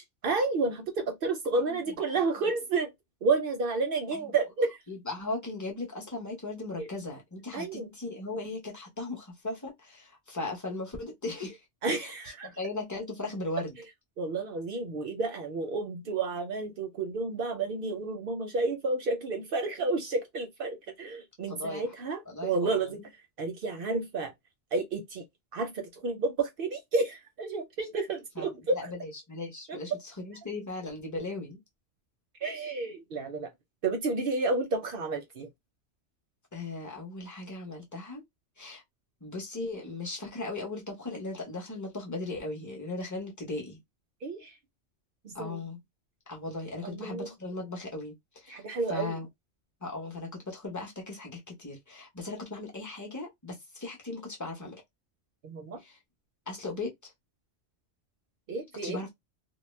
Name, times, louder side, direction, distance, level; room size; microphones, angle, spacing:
voice 1, 0.0-2.9 3.2-4.8 6.8-6.9 7.5-7.9 11.8-12.5 14.2-23.0 23.4-24.3 24.7-25.2 25.5-28.8 32.4-33.5 33.8-35.5 44.2-44.5 45.2-45.6 46.8-47.3 48.5-49.2 55.4-55.8 58.5-59.0, right 3 dB, 60° right, 0.6 m, -31 dB
voice 2, 1.7-2.2 4.1-4.4 4.9-11.6 12.0-12.1 12.4-13.8 21.5-21.9 22.3-23.0 28.4-28.5 28.7-29.9 30.2-31.6 36.5-38.2 38.6-38.8 39.2-43.8 45.3-45.8 46.3-48.6 48.9-49.3 49.8-54.8 55.8-56.0 56.5-57.1 58.8-59.1, left 2 dB, 20° left, 0.6 m, -38 dB
2.2 x 2.0 x 3.0 m
omnidirectional pair, 1.2 m